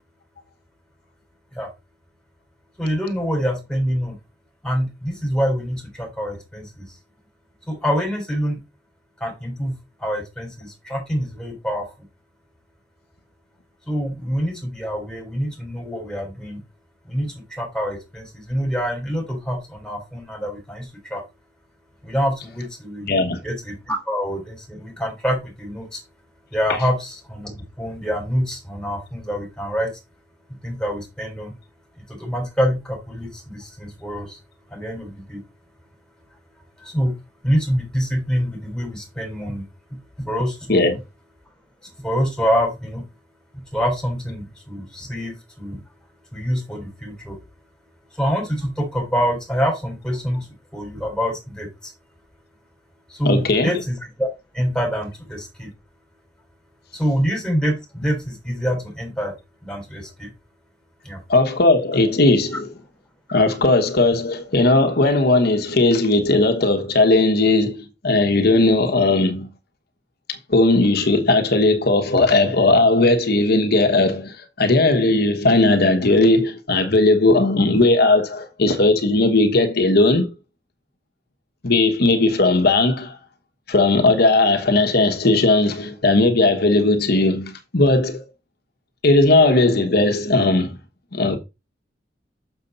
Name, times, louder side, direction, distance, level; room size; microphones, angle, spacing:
voice 1, 2.8-4.2 4.6-6.9 7.7-8.6 9.2-11.9 13.9-16.6 17.1-21.2 22.0-23.1 23.4-26.0 26.5-29.9 30.6-31.5 32.1-34.4 34.7-35.4 36.8-37.1 37.4-39.6 40.2-40.8 42.0-43.0 43.5-45.8 46.3-47.4 48.1-50.5 50.7-51.9 53.1-54.3 54.5-55.7 56.9-59.3 59.6-60.3 61.0-61.2, equal, 5° left, 3.5 m, -26 dB
voice 2, 23.1-23.4 40.7-41.0 53.2-53.7 61.3-62.7 63.3-69.5 70.3-80.3 81.6-83.2 83.7-88.2 89.0-90.8 91.1-91.4, left 2 dB, 60° left, 1.2 m, -17 dB
6.8 x 6.6 x 4.0 m
head